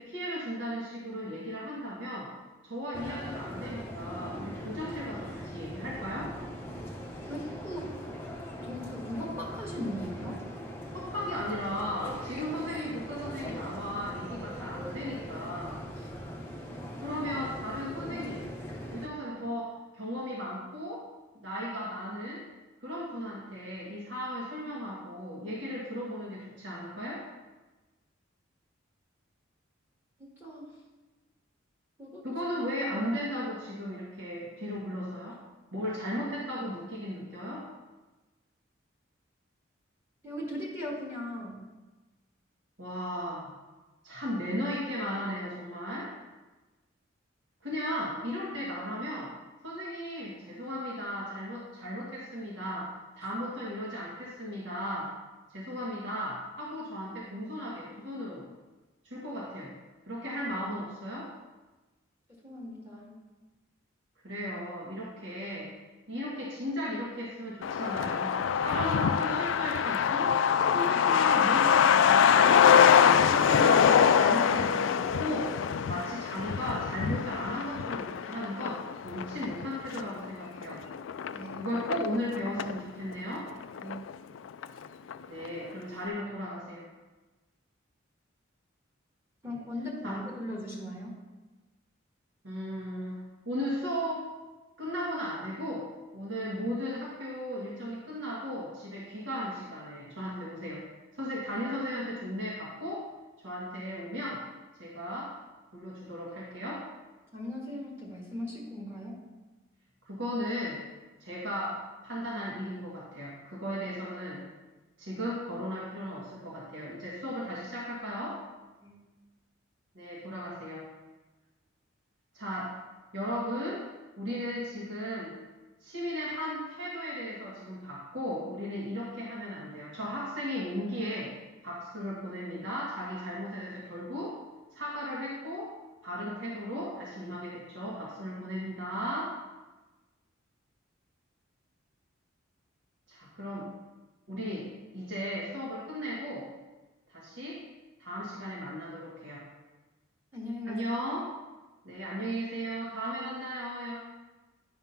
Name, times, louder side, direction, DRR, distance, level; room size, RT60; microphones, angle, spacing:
voice 1, 0.0-2.3 2.6-6.3 10.9-15.8 17.0-18.5 18.9-21.0 21.3-22.4 22.8-27.2 32.2-35.4 35.7-37.7 42.8-43.5 44.0-46.1 47.6-49.3 49.6-55.1 55.5-58.4 59.0-59.7 60.0-61.3 64.2-65.7 66.1-72.5 73.3-75.6 75.9-80.8 81.5-83.5 85.3-86.9 89.5-89.6 90.0-90.2 92.4-93.2 93.4-94.3 94.8-95.9 96.1-100.8 101.1-103.0 103.4-104.4 104.8-105.3 105.7-106.8 110.0-110.8 111.2-114.4 115.0-118.4 119.9-120.9 122.3-122.7 123.1-123.8 124.2-125.4 125.8-131.3 131.6-134.4 134.7-135.7 136.0-139.3 143.1-143.7 144.3-144.7 144.9-146.5 147.1-147.6 148.0-149.4 150.7-151.3 151.8-154.0, equal, 70° right, -6 dB, 1.6 m, -36 dB
sound 1, 2.9-19.1, equal, 10° left, 0.8 m, -41 dB
voice 2, 7.3-7.9 8.5-10.4 15.9-16.1 30.2-30.7 32.0-32.3 32.9-33.1 40.2-41.6 62.4-63.2 81.3-81.6 83.8-84.0 89.4-91.1 107.3-109.2 118.8-119.0 150.3-150.9, left 1 dB, 10° right, -4 dB, 1.6 m, -38 dB
Truck, 67.6-82.8 83.1-83.2 83.5-84.4 84.6-84.7 85.1-85.5, left 7 dB, 75° left, 0.3 m, -24 dB
10.0 x 3.7 x 5.6 m, 1.2 s
head